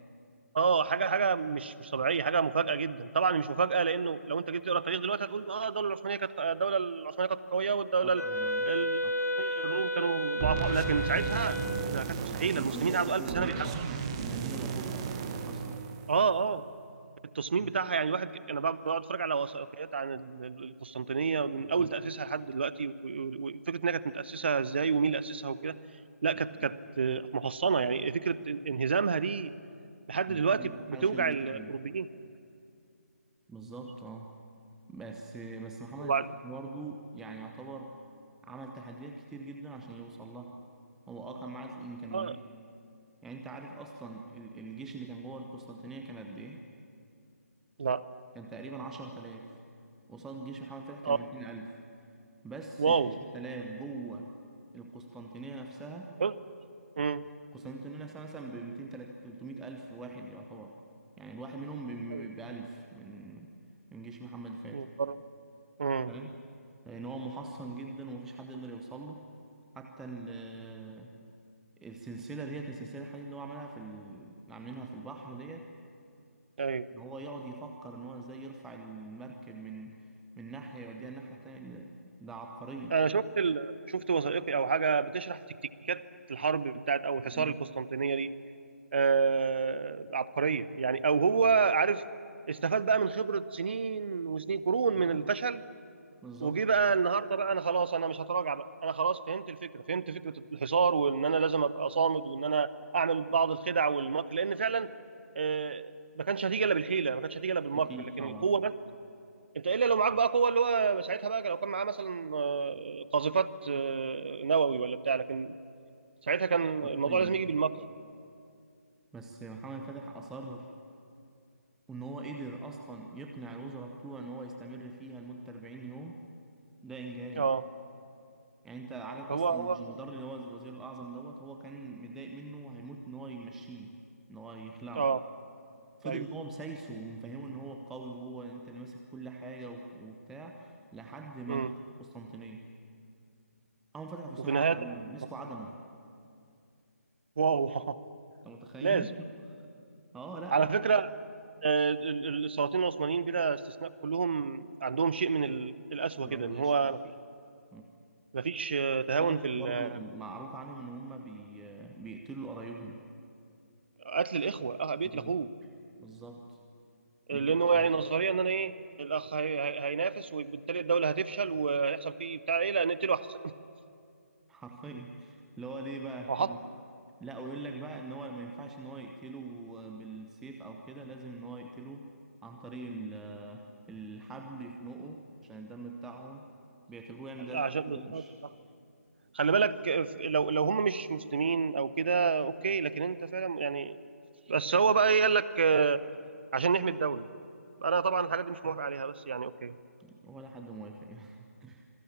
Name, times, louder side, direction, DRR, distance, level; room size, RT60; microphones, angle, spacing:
voice 1, 0.5-8.2 8.7-9.0 9.4-11.6 11.9-13.7 16.1-16.7 17.3-25.8 26.2-29.5 30.1-32.1 36.0-36.2 42.1-42.3 47.8-48.0 51.1-51.2 52.8-53.2 56.2-56.3 57.0-57.2 62.1-62.2 64.7-65.2 65.8-66.1 76.6-76.9 82.9-85.4 85.8-86.0 86.3-88.3 88.9-92.0 92.5-95.6 96.4-104.9 105.3-108.7 109.5-115.5 116.3-117.7 127.4-127.6 129.3-129.9 135.0-135.2 136.0-136.2 141.5-141.7 144.5-144.8 147.4-148.0 148.8-149.1 150.5-151.1 151.6-157.0 158.3-160.0 164.0-165.5 167.3-168.7 169.0-173.5 176.3-176.5 187.5-188.2 189.3-194.0 194.5-196.0 196.5-197.3 197.8-199.8, right 5 dB, 40° right, 17 dB, 0.8 m, -29 dB
voice 2, 8.0-8.7 9.0-9.2 12.6-15.2 15.5-15.8 17.6-17.7 21.8-21.9 26.6-26.7 30.3-31.8 33.5-34.3 34.9-36.2 36.4-37.9 38.4-40.5 41.1-42.4 43.2-46.6 48.3-49.5 50.1-51.7 52.4-54.3 54.7-56.1 57.5-60.8 61.2-63.5 63.9-64.9 66.1-66.3 66.8-69.2 69.7-71.1 71.8-75.7 76.9-80.0 80.4-81.9 82.2-83.0 87.3-87.6 95.0-95.3 96.2-96.6 107.7-108.5 116.8-117.4 119.1-120.7 121.9-126.2 126.8-127.5 128.6-134.0 134.3-135.1 136.0-141.7 142.0-142.7 143.9-145.8 148.4-149.3 150.1-150.9 156.2-156.9 157.7-157.9 159.2-163.0 165.0-165.3 166.0-166.6 167.3-167.9 174.5-176.6 177.2-182.1 182.4-186.5 186.9-187.7 188.0-188.3 198.6-198.7 200.0-201.8, right 3 dB, 5° right, 3 dB, 1.0 m, -43 dB
Wind instrument woodwind instrument, 8.1-12.0, equal, 80° left, 1.1 m, -32 dB
sound 1, 10.4-16.6, right 6 dB, 20° right, 1.3 m, -35 dB
26.0 x 21.5 x 8.7 m, 2.4 s
figure-of-eight pair, 145°, 9 cm